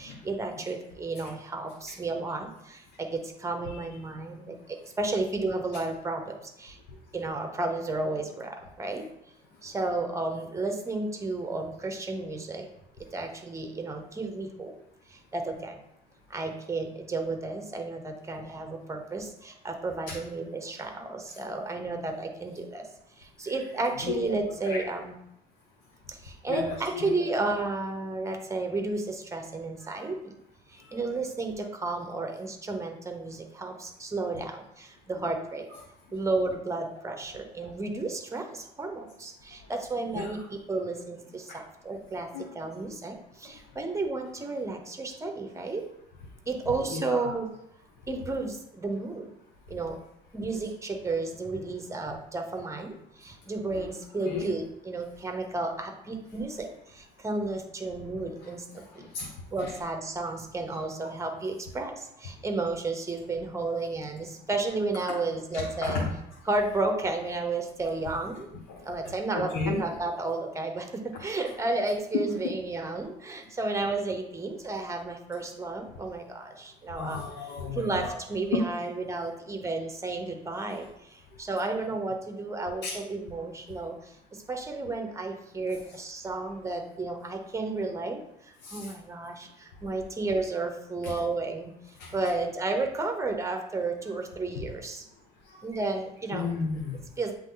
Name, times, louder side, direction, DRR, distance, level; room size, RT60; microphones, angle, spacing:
voice 1, 0.0-6.8 7.1-9.1 9.6-12.7 13.1-14.7 15.1-15.8 16.3-22.9 23.1-25.2 26.1-30.4 30.7-35.7 36.1-45.8 46.5-47.5 48.1-49.3 49.7-50.0 50.3-59.1 59.5-66.0 66.5-68.5 68.8-77.2 77.7-91.7 92.1-95.0 95.6-96.5 97.2-97.3, right 3 dB, 15° right, 4 dB, 1.0 m, -32 dB
voice 2, 24.0-24.8 26.5-27.1 29.9-30.1 35.3-35.4 35.7-35.8 40.1-40.3 42.3-42.5 46.9-47.3 53.7-53.8 54.2-54.5 59.0-59.3 59.6-59.7 65.5-66.0 68.7-68.8 69.3-70.0 71.1-71.2 77.0-78.1 78.5-78.6 81.9-82.0 82.8-82.9 88.6-88.9 91.0-91.1 92.0-92.1 95.5-95.6 96.3-97.0, left 4 dB, 90° left, -2 dB, 1.0 m, -34 dB
8.0 x 3.1 x 3.9 m, 0.79 s
cardioid pair, 110°, 17 cm